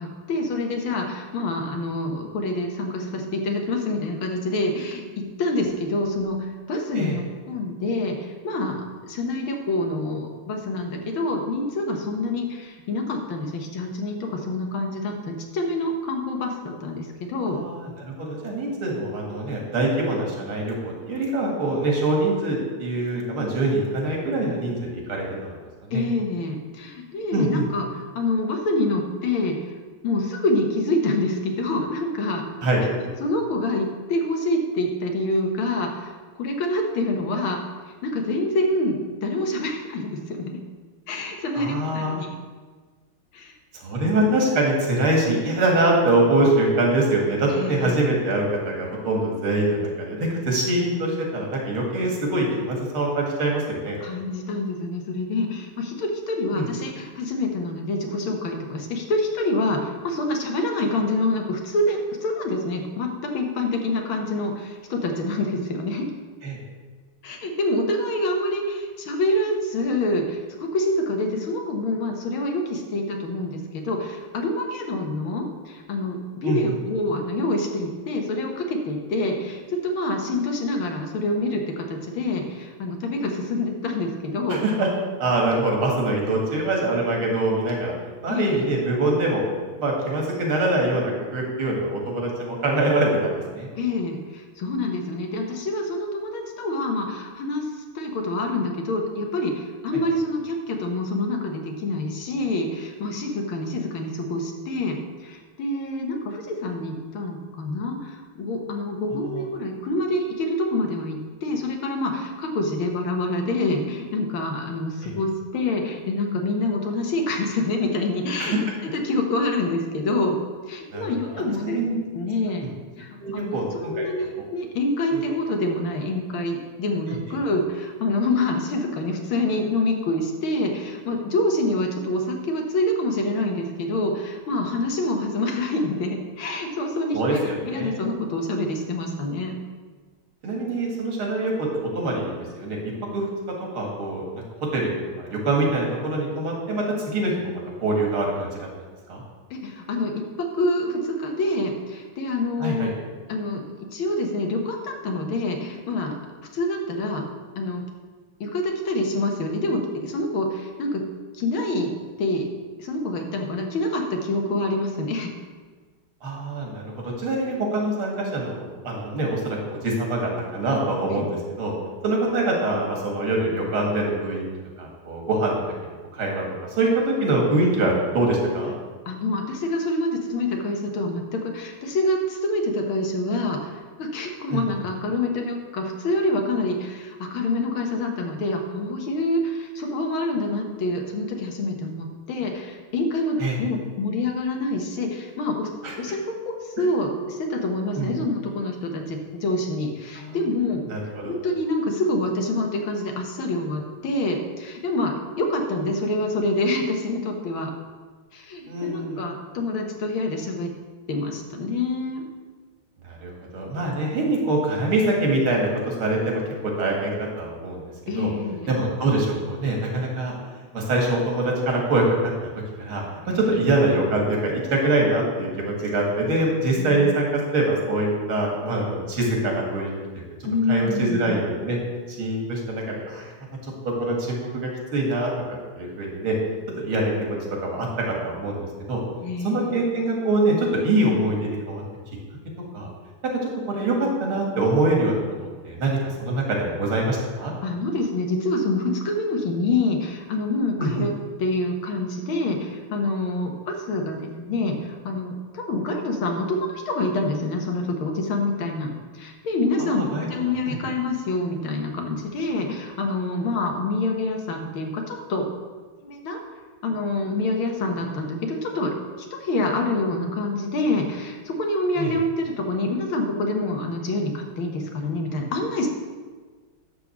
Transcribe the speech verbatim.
あって、それでじゃあ、まあ、あの、これで参加させていただきますみたいな形で行ったんですけど、そのバスに乗りええ。込んで、まあ、社内旅行のバスなんだけど、人数がそんなにいなかったんですね。なな、はちにんとかそんな感じだったちっちゃめの観光バスだったんですけど、ああ、なるほど。じゃあ人数もあのね、大規模な社内旅行っていうよりかは、こうね、少人数っていうか、ま、じゅうにんいかないぐらいの人数で行かれてたんですかね？ええ。で、なんうんうん。か、あの、バスに乗って、もうすぐに気づいたんですけど、なんか、え、はい。その子が行って欲しいって言った理由が、これかなっていうのは、なんか全然誰も喋らないんですよね。社内旅行なのああ。に。それは確かに辛いし、嫌だなって思う瞬間ですよね。だってね、ええ。初めて会う方がほとんど全員の中で、で、かつシーンとしてたら、なんか余計すごい気まずさを感じちゃいますよね。感じたんですよね。それで、ま、一人一人はうん。私初めてなので自己紹介とかして、一人一人は、ま、そんな喋らない感じでもなく、普通で普通なんですね。全く一般的な感じの人たちなんですよね。ええ。でもお互いがあんまり喋らず、すごく静かで、で、その子も、まあ、それを予期していたと思うんですけど、アルマゲドンの、あの、ビデうんうん。オを、あの、用意していて、それをかけていて、ずっと、まあ、浸透しながらそれを見るって形で、あの、旅が進んでったんですけど、ああ、なるほど。バスの移動中は、じゃあ、アルマゲドンを見ながらと。ま、ある意味ね、無言でも、ま、気まずくならないような工夫っていうのがお友達も考えられてたんですね。ええ、そうなんですよね。で、私はその友達とは、まあ、話したいことはあるんだけど、やっぱりあんはい。まりそのキャッキャともその中でできないし、まあ、静かに静かに過ごして、で、なんか富士山に行ったのかな。ごあの、ごおお。合目ぐらい、車で行けるとこまでは行って、それから、まあ、各自でバラバラで、なんか、あの、過ええ。ごして、で、なんかみんなおとなしい感じだねみたいに言ってた記憶はあるんですけど、まあ、今なるほど。あ、思いますね。うん、社内旅あの、そん行と今回なこにね、宴会っううん。てほどでもない宴会でもなええええ。く、あの、まあ、静かに普通に飲み食いして、ま、上司にはちょっとお酒は継いだかもしれないんですけど、まあ、話も弾まないんで、早々に部屋そうですよ部屋でね。その子とおしゃべりしてましたね。ちなみにその社内旅行ってお泊まりですよね。いっぱくふつかとか、こう、なんかホテルっていうか、旅館みたいなところに泊まって、また次の日もまた交流がある感じだったんですか？え、あの、いっぱくふつかで、で、あのはいはい。あの、一応ですね、旅館だったので、まあ、普通だったら、あの、浴衣着たりしますよね。でも、え、その子、なんか着ないって、その子が言ったのかな、着なかった記憶はありますね。ああ、なるほど。ちなみに他の参加者の、あのね、おそらくおじさま方かなとは思うんですけど、その方々はその夜旅館での雰囲気とか、こうご飯の時のこう会話とか、そういった時の雰囲気はどうでしたか？あの、私がそれまで勤めた会社とは全く、私が勤めてた会社は、ま、結構、ま、うん。なんか明るめというか、普通よりはかなり明るめの会社だったので、あ、こういう職場もあるんだなっていう、その時初めて思って、宴会もええ。もう盛り上がらないし、まあ、おお酌コースをしてたと思いますね、そうんうん。の男の人たち、上司に。であも、あ、なるほど。ほんとになんかすぐ終わってしまうっていう感じであっさり終わって、でも、まあ、良かったんで、それはそれで、私にとっては。で、なんうん。か友達と部屋で喋ってましたね。なるほど。まあね、変にこう絡み酒みたいなことされても結構大変かとは思うんですけえど、でえ。もどうでしょう、こうね、なかなか、ま、最初お友達から声かかった時から、ま、ちょっと嫌な予感というか、行きたくないなっていう気持ちがあって、で、実際に参加すればそういった、まあ、静かな雰囲気というか、ちょっうーと会話しづらいようなんね、シーンとした中で、ああ、またちょっとこの沈黙がきついなとかっていう風にね、ちょっと嫌な気持ちとかもあったかとは思うんですけど、えその経え。験がこうね、ちょっといい思い出に変わったきっかけとか、なんかちょっとこれ良かったなって思えるようなことって何かその中でもございましたか？あのですね、実はそのふつかめの日に、あの、もう帰るっうんうん。ていう感じで、あの、バスがですね、あの、多分ガイドさん、男の人がいたんですよね、その時、おじさんみたいな。で、皆さんああ、ここでおガイドさん。土産買えはいはい。ますよみたいな感じで、あの、まあ、お土産屋さんっていうか、ちょっと大きめな、あの、お土産屋さんだったんだけど、ちょっと一部屋あるような感じで、そこにお土産ええ。売ってるとこに、皆さんここでもう、あの、自由に買っていいですからねみたいな案内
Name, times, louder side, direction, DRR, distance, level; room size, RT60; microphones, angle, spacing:
voice 1, 0.0-5.1 5.4-6.4 6.7-8.8 9.1-17.6 25.9-29.7 30.0-32.4 32.8-32.9 33.2-36.1 36.4-37.6 38.0-40.6 41.1-42.3 43.3-43.5 47.5-48.0 54.0-63.1 63.3-66.1 67.2-84.6 88.3-88.6 93.8-97.7 98.0-118.6 118.9-120.4 120.7-121.8 122.1-122.7 123.0-139.5 149.5-152.9 153.3-156.2 156.5-157.2 157.6-157.8 158.4-161.0 161.3-161.9 162.2-162.5 162.8-165.3 171.1-171.3 179.1-183.7 184.0-195.7 196.0-200.8 201.2-207.7 208.3-210.7 211.1-212.2 218.1-218.7 223.3-223.5 226.4-226.5 226.7-227.2 230.4-231.3 239.2-239.6 247.6-251.1 251.4-265.5 266.0-266.4 266.8-268.9 269.2-275.9, left 2 dB, 75° left, 3 dB, 2.0 m, -26 dB
voice 2, 17.5-26.0 27.3-27.7 32.6-32.8 41.5-42.2 43.7-54.0 56.5-56.7 66.4-66.6 76.4-76.6 84.5-84.9 85.2-87.9 88.2-89.5 89.8-93.7 109.2-109.4 115.0-115.1 118.4-118.6 120.9-121.2 121.6-122.0 123.2-124.1 124.4-124.5 125.1-125.2 127.1-127.2 137.1-137.9 140.4-142.8 143.1-143.2 143.6-144.9 145.2-148.7 149.1-149.2 152.6-152.9 166.2-171.7 172.0-174.5 174.8-175.6 176.1-178.7 184.5-184.6 193.4-193.6 195.8-195.9 198.0-198.1 200.2-200.4 200.9-201.3 208.7-209.3 213.0-217.8 218.1-218.3 218.7-220.3 220.7-222.3 222.8-230.2 230.7-231.8 232.1-233.3 233.8-235.3 235.8-236.4 236.8-239.0 239.4-241.8 242.7-242.9 243.2-245.2 245.6-247.5 250.8-251.1 259.8-260.3 260.7-260.8 272.0-272.1, right 2 dB, 90° right, -1 dB, 2.8 m, -24 dB
11.5 x 4.0 x 7.1 m, 1.4 s
omnidirectional pair, 2.3 m